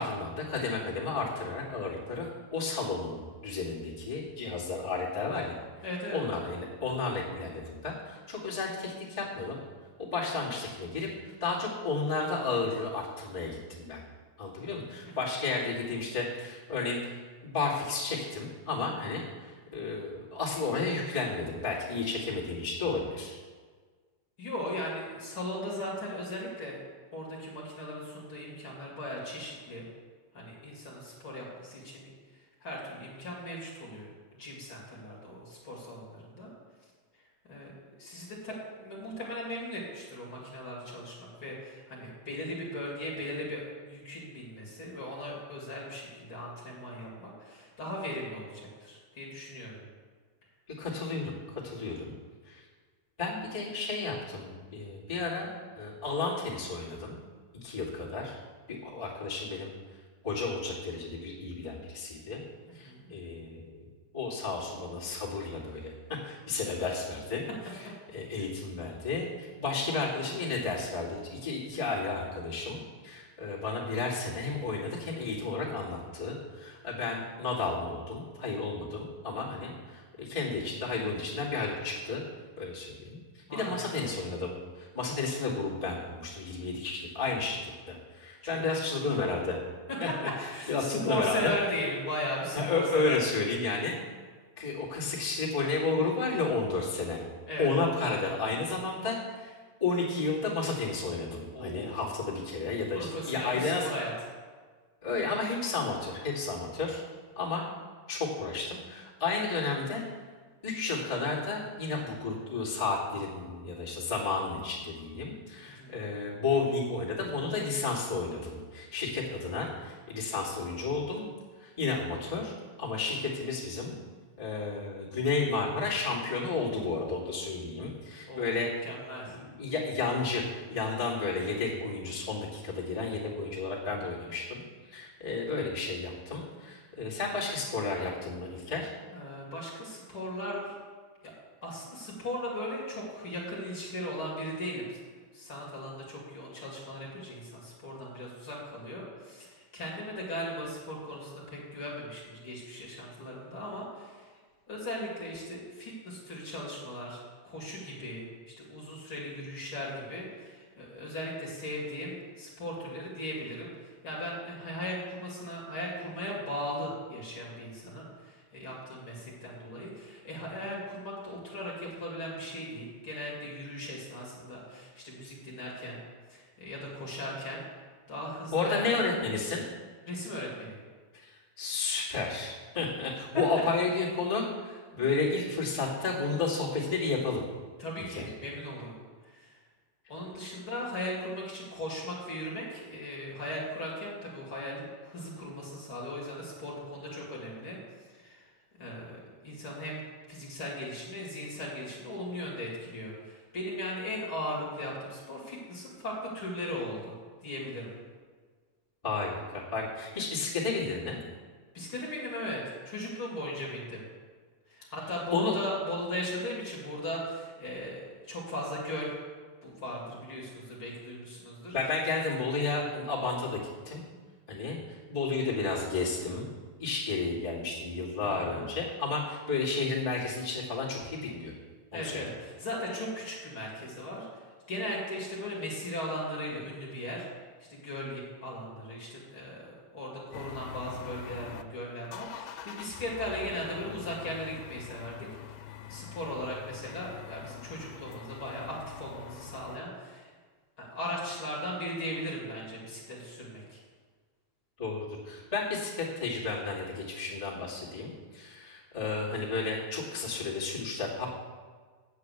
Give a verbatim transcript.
ardından da kademe kademe artırarak ağırlıkları o salonun düzenindeki cihazlar, aletler var ya, evet, evet. onlarla, onlarla ilerledim ben. Çok özel bir teknik yapmadım. O başlangıçtakine girip daha çok onlarda ağırlığı arttırmaya gittim ben. Anlatabiliyor muyum? Başka yerde gideyim işte, örneğin barfix çektim ama hani e, asıl oraya yüklenmedim. Belki iyi çekemediğim için de olabilir. Yok yani salonda zaten özellikle oradaki makinelerin sunduğu imkanlar bayağı çeşitli. Hani insanın spor yapması için her türlü imkan mevcut oluyor. Gym center'larda, o spor salonlarında. Ee, sizi de te- muhtemelen memnun etmiştir o makinelerle çalışmak ve hani belirli bir bölgeye belirli bir yükün binmesi ve ona özel bir şekilde antrenman yapmak daha verimli olacaktır diye düşünüyorum. E, Katılıyorum, katılıyorum. Ben bir de şey yaptım. e, Bir ara e, alan tenisi oynadım. iki yıl kadar. Bir arkadaşım benim hoca olacak derecede bir iyi bilen birisiydi. E, O sağ olsun bana sabırla böyle bir sene ders verdi. e, Eğitim verdi. Başka bir arkadaşım yine ders verdi. İki, iki ayrı arkadaşım. e, Bana birer sene hem oynadık hem eğitim olarak anlattı. E, Ben Nadal mı oldum? Hayır olmadım ama hani e, kendi içinde hayırlı içinden bir hayırlı çıktı. Öyle söyleyeyim. Bir de masa tenisi oynadım. Masa tenisinde grup ben bulmuştum yirmi yedi kişilik. Aynı şirkette. Ben biraz çılgınım herhalde. Biraz çılgınım Spor herhalde. sever değil, bayağı bir Ha, spor ö- Öyle sever. söyleyeyim yani. K- O kırk sekiz kişilik voleybol grubu var ya on dört sene. Evet. Ona paralel aynı zamanda on iki yılda masa tenisi oynadım. Hani Oo, haftada bir kere ya da işte ya profesyonel bir ayda en spor az hayatı. öyle ama hepsi amatör. Hepsi amatör. Ama çok uğraştım. Aynı dönemde üç yıl kadar da yine bu grup saatlerin ya da işte zamanın içinde diyeyim. E, bowling oynadım. Onu da lisanslı oynadım. Şirket adına lisanslı oyuncu oldum. Yine amatör ama şirketimiz bizim e, Güney Marmara şampiyonu oldu bu arada, onu da söyleyeyim. O Böyle mükemmel. ya- yancı, yandan böyle yedek oyuncu, son dakikada giren yedek oyuncu olarak ben de oynamıştım. E, böyle bir şey yaptım. E, sen başka sporlar yaptın mı İlker? Ee, Başka sporlar, ya aslında sporla böyle çok yakın ilişkileri olan biri değilim. Sanat alanında çok yoğun çalışmalar yapınca insan spordan biraz uzak kalıyor. Kendime de galiba spor konusunda pek güvenmemişimdir geçmiş yaşantılarımda ama özellikle işte fitness türü çalışmalar, koşu gibi, işte uzun süreli yürüyüşler gibi e, özellikle sevdiğim spor türleri diyebilirim. Yani ben hayal kurmasına, hayal kurmaya bağlı yaşayan bir insanım e, yaptığım meslekten dolayı. E, hayal kurmak da oturarak yapılabilen bir şey değil. Genellikle yürüyüş esnasında, işte müzik dinlerken e, ya da koşarken daha Bu hızlı arada ne öğretmenisin? resim öğretmeni. Süper. Bu apayrı bir konu. Böyle ilk fırsatta bunda sohbetini bir yapalım Tabii ki İlker. memnun olurum. Onun dışında hayal kurmak için koşmak ve yürümek, e, hayal kurarken tabii o hayal hızı kurmasını sağlıyor. O yüzden de spor bu konuda çok önemli. E, insanın hem fiziksel gelişimi, zihinsel gelişimi olumlu yönde etkiliyor. Benim yani en ağırlıklı yaptığım spor fitness'ın farklı türleri oldu diyebilirim. Harika, harika. Hiç bisiklete bindin mi? Bisiklete bindim, evet. Çocukluğum boyunca bindim. Hatta Onu Bolu'da, Bolu'da yaşadığım için burada e, çok fazla göl vardır, biliyorsunuzdur, belki duymuşsunuzdur. ben ben geldim Bolu'ya, Abant'a da gittim. Hani Bolu'yu da biraz gezdim. İş gereği gelmiştim yıllar önce. Ama böyle şehrin merkezinin içine falan çok iyi bilmiyorum. Onu Evet, söyleyeyim. evet. Zaten çok küçük bir merkezi var. Genellikle işte böyle mesire alanlarıyla ünlü bir yer. İşte göl alanları, işte e, orada korunan bazı bölgeler var, göller var. Biz bisikletlerle genelde böyle uzak yerlere gitmeyi severdik. Spor olarak mesela yani bizim çocukluğumuzda bayağı aktif olmamızı sağlayan yani araçlardan biri diyebilirim bence bisikleti sürmek. Doğrudur. Ben bisiklet tecrübemden ya da geçmişimden bahsedeyim. Ee, hani böyle çok kısa sürede sürüşler,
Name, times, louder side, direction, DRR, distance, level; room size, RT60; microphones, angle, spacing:
voice 1, 0.0-5.6 6.1-9.6 10.0-14.0 14.4-23.4 50.8-52.1 52.4-52.6 53.2-55.5 55.7-57.2 57.5-58.4 58.7-59.7 60.2-62.4 62.7-63.8 64.1-67.4 67.7-82.2 82.6-89.6 90.0-90.1 90.4-91.5 92.5-93.9 94.6-97.2 97.6-103.9 105.0-107.0 107.3-107.6 108.1-110.0 110.6-121.2 121.6-122.5 122.8-124.0 124.4-128.9 129.3-138.9 178.5-179.6 181.1-187.4 188.0-188.2 209.0-211.2 215.3-215.5 221.7-224.0 224.5-226.5 226.8-231.5 231.9-232.2 254.8-261.2, left 4 dB, 15° left, -9 dB, 1.5 m, -32 dB
voice 2, 5.8-6.2 15.0-15.3 24.4-26.8 27.1-29.8 30.3-32.1 32.6-34.1 34.3-36.5 37.4-37.7 38.0-43.6 43.9-49.8 62.8-63.1 68.4-68.5 83.5-84.0 88.4-88.6 90.5-93.2 97.5-97.7 101.5-102.0 102.9-104.1 115.7-116.0 128.3-128.6 128.8-129.4 139.1-140.8 141.2-141.3 141.6-145.0 145.3-154.3 154.7-158.2 158.6-176.0 176.3-177.6 178.1-178.9 180.1-180.8 185.0-185.1 187.8-189.0 189.2-189.5 190.1-197.8 198.1-198.5 198.8-200.0 200.3-207.1 207.4-207.9 211.7-214.0 214.7-219.2 219.6-221.8 228.4-228.7 231.9-237.3 237.7-250.3 250.8-253.8, left 1 dB, 40° left, -4 dB, 2.5 m, -38 dB
sound 1, 240.3-241.6 242.1-249.8, left 8 dB, 85° left, 2.5 m, -44 dB
8.5 x 7.5 x 8.1 m, 1.5 s
omnidirectional pair, 4.3 m